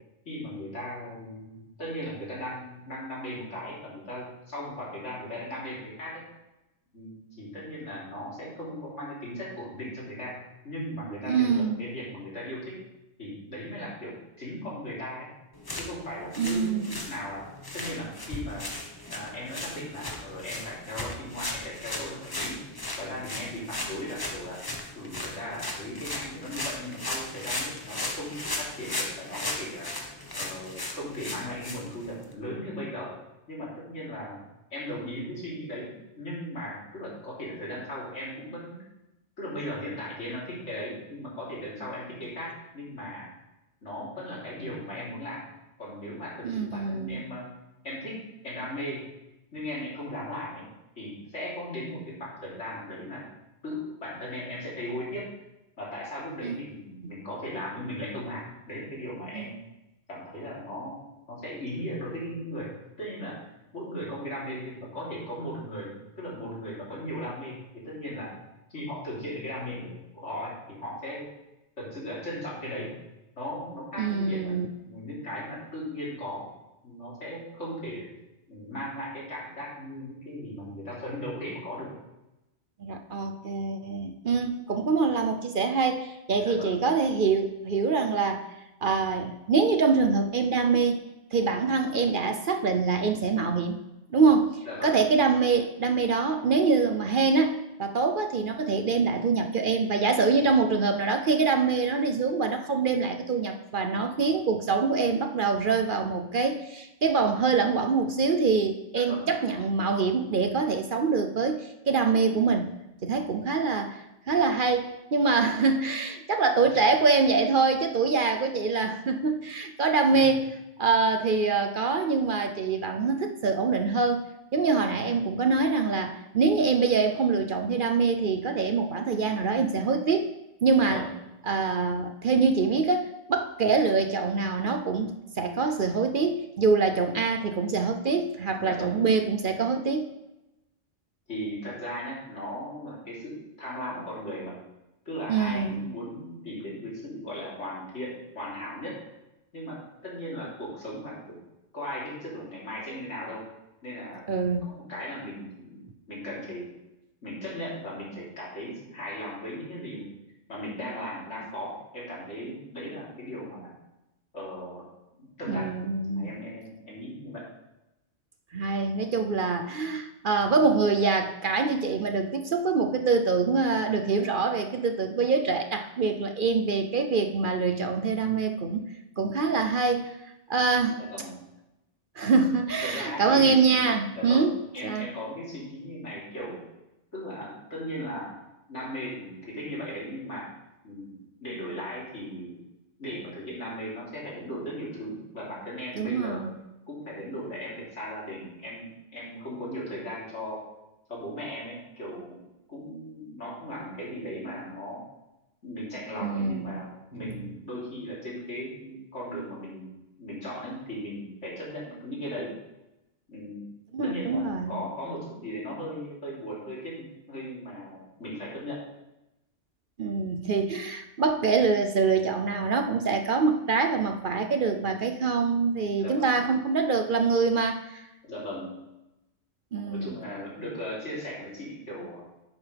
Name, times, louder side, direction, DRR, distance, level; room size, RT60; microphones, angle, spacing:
voice 1, 0.3-6.2 6.9-10.4 10.6-12.7 13.2-15.3 15.8-17.5 17.7-18.8 19.1-22.6 23.0-24.6 25.0-33.1 33.5-34.4 34.7-38.8 39.4-43.3 43.8-45.5 45.8-47.5 47.8-48.2 48.4-49.0 49.5-50.7 51.0-53.2 53.6-55.3 55.8-59.6 60.1-63.4 63.7-68.3 68.7-71.3 71.8-72.9 73.4-74.6 74.9-76.5 76.8-78.1 78.5-81.9 86.4-86.7 94.7-95.0 109.0-109.3 116.7-116.8 120.1-120.3 130.9-131.1 138.6-139.0 141.3-144.5 145.1-149.0 149.5-149.8 150.0-151.4 151.7-153.4 153.8-154.2 154.7-156.7 157.2-160.1 160.5-163.7 164.3-164.8 165.2-165.7 166.1-167.4 181.0-181.4 182.8-186.6 187.1-188.3 188.7-190.4 190.8-192.6 193.0-196.5 196.9-200.6 201.1-202.4 202.7-205.0 205.6-209.9 210.2-212.5 213.3-213.6 214.0-217.0 217.3-218.8 226.0-226.4 228.2-228.7 229.9-232.2, equal, 85° left, -6 dB, 3.8 m, -37 dB
voice 2, 11.3-11.8 16.4-17.0 46.4-47.2 56.4-56.6 57.0-57.1 59.3-59.5 74.0-74.7 82.8-88.5 88.8-91.0 91.3-93.8 94.1-112.7 113.0-120.4 120.8-124.2 124.5-130.3 130.6-131.1 131.5-140.1 145.3-145.9 154.3-154.7 165.5-166.3 168.5-178.9 179.2-180.1 180.5-181.0 182.2-184.6 184.8-185.1 195.9-196.5 206.2-206.8 213.9-214.8 220.0-228.0 229.7-230.2, right 4 dB, 50° right, 5 dB, 0.8 m, -25 dB
sound 1, 15.5-32.3, left 2 dB, 20° left, 1.1 m, -37 dB
11.0 x 8.3 x 3.4 m, 0.94 s
omnidirectional pair, 1.2 m